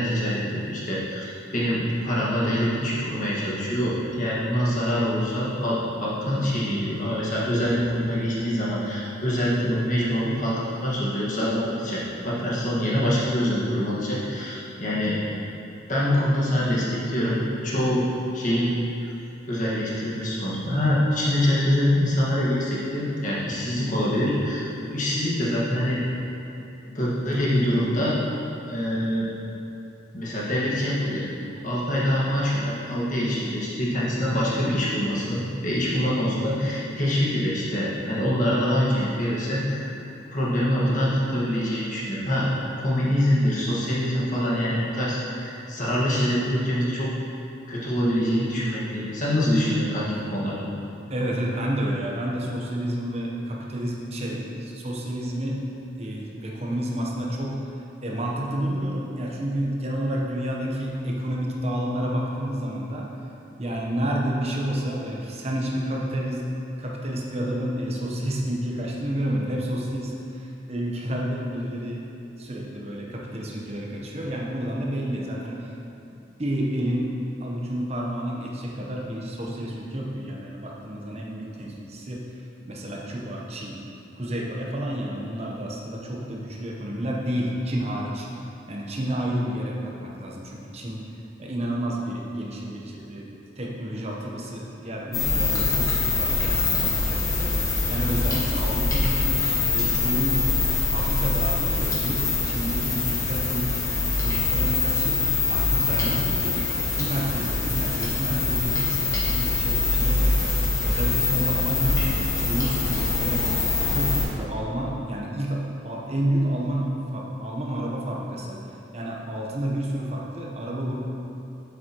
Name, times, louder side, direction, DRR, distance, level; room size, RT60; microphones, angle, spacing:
voice 1, 0.0-15.2 15.9-18.1 18.3-19.1 19.5-26.0 26.9-28.2 28.7-29.3 30.1-31.2 31.6-39.9 40.3-42.5 42.8-47.1 47.7-50.6, equal, 45° left, -7 dB, 1.7 m, -25 dB
voice 2, 51.1-57.7 58.0-63.1 63.6-66.5 66.8-72.0 72.4-75.7 76.4-77.1 77.4-82.3 82.6-83.9 84.2-88.3 88.7-91.0 91.4-93.3 93.6-100.5 100.9-103.9 104.2-106.6 106.9-113.6 113.9-118.6 118.9-120.9, right 1 dB, 35° right, -2 dB, 0.9 m, -30 dB
sound 1, 95.1-114.2, left 3 dB, 15° left, 1.1 m, -24 dB
8.2 x 7.3 x 3.0 m, 2.8 s
head